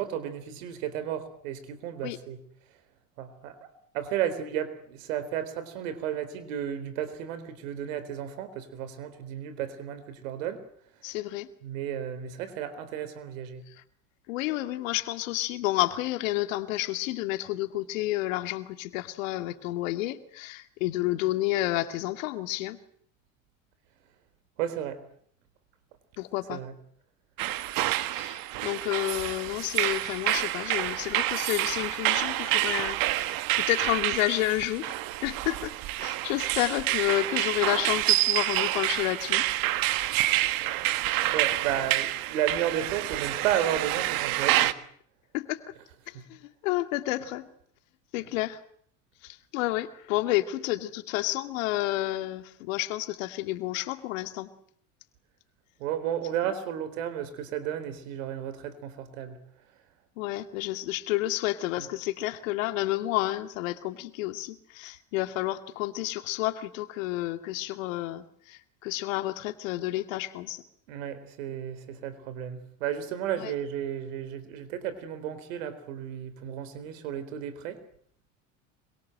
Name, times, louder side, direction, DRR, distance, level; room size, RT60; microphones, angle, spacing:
voice 1, 0.0-2.4 3.2-10.6 11.6-13.6 24.6-25.0 26.5-26.7 40.6-40.8 41.3-44.7 46.1-46.2 55.8-59.4 61.8-61.9 70.9-77.8, right 10 dB, 80° right, 14 dB, 4.1 m, -33 dB
voice 2, 11.0-11.5 14.3-22.8 26.2-26.6 28.1-35.0 35.2-39.5 45.3-45.6 46.1-47.5 48.1-48.6 49.2-54.5 60.2-70.6 73.4-73.5, left 16 dB, 80° left, 8 dB, 2.3 m, -30 dB
sound 1, 27.4-44.7, right 16 dB, 65° right, 1.6 m, -28 dB
26.0 x 23.5 x 7.9 m, 0.63 s
hypercardioid pair, 85°, 39 cm